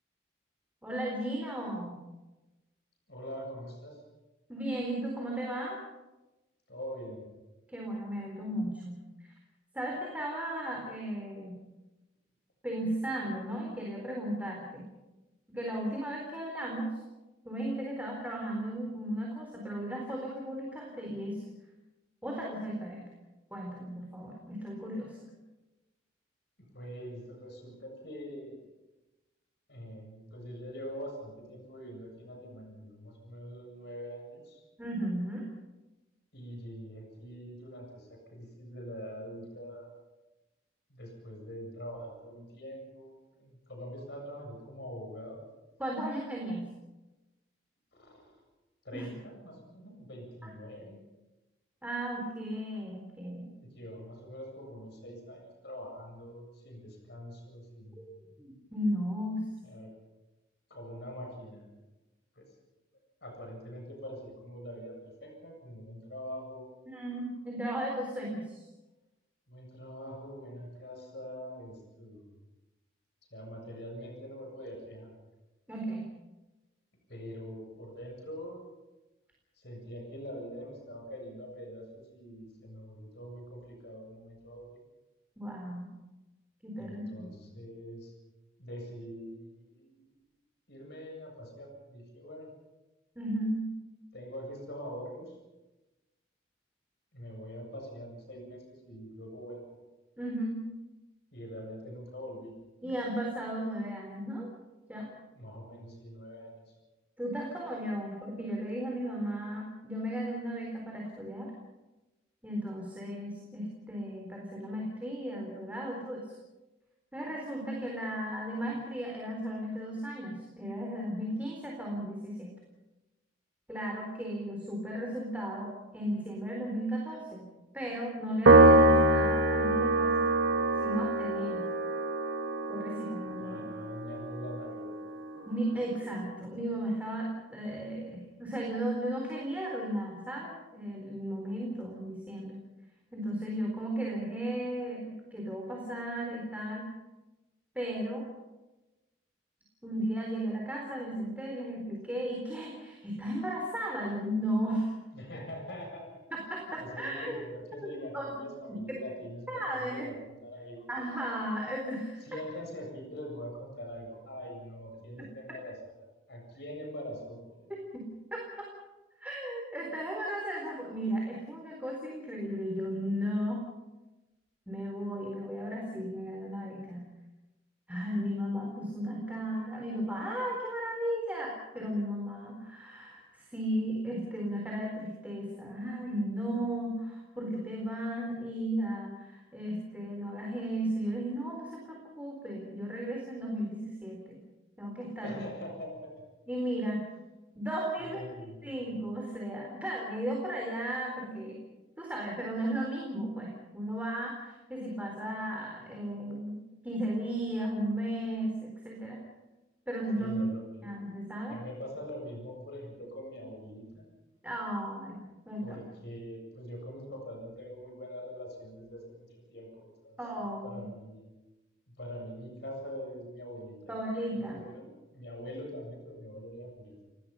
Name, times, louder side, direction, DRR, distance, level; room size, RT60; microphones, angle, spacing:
voice 1, 0.8-2.0 4.5-5.8 7.7-9.3 9.7-11.6 12.6-14.9 15.5-17.0 17.4-21.4 22.2-23.1 23.5-25.2 34.8-35.4 45.8-46.7 48.9-49.1 50.4-50.5 51.8-53.5 58.0-58.1 58.4-59.4 66.9-68.6 75.7-76.1 85.4-85.9 86.6-87.3 93.2-93.7 100.2-100.7 102.8-104.5 104.9-105.1 107.2-111.5 112.4-116.3 117.1-122.5 123.7-127.4 127.7-130.1 130.8-131.7 132.7-133.6 135.5-142.6 143.1-146.9 147.7-148.3 149.8-154.9 156.5-157.4 158.1-158.2 158.9-159.0 159.5-160.1 160.9-162.2 167.9-168.0 168.3-168.7 169.2-173.6 174.7-177.1 177.9-194.4 194.8-195.4 196.5-197.0 197.5-201.6 202.0-209.2 209.9-210.4 210.8-211.6 214.4-215.8 220.2-220.8 223.9-224.6, right 1 dB, 10° right, -1 dB, 4.2 m, -35 dB
voice 2, 3.1-4.0 6.7-7.2 26.7-28.6 29.7-34.6 36.3-39.9 40.9-45.4 47.9-48.4 48.8-51.0 53.6-58.0 59.6-59.9 60.7-61.8 62.4-62.5 63.2-66.7 69.5-72.3 73.3-75.1 77.1-78.7 79.5-84.8 86.8-88.1 88.6-90.2 90.7-92.5 94.1-95.4 97.1-99.6 101.3-102.5 105.3-106.7 133.4-135.0 155.1-156.1 156.8-160.9 162.2-165.9 166.3-167.7 195.2-196.2 198.0-198.8 210.2-211.0 211.5-214.1 215.6-221.2 221.9-223.9 224.3-226.9, equal, 60° left, 2 dB, 7.8 m, -44 dB
Piano, 128.5-135.0, right 2 dB, 80° right, 2.0 m, -24 dB
30.0 x 19.5 x 5.7 m, 1.1 s
head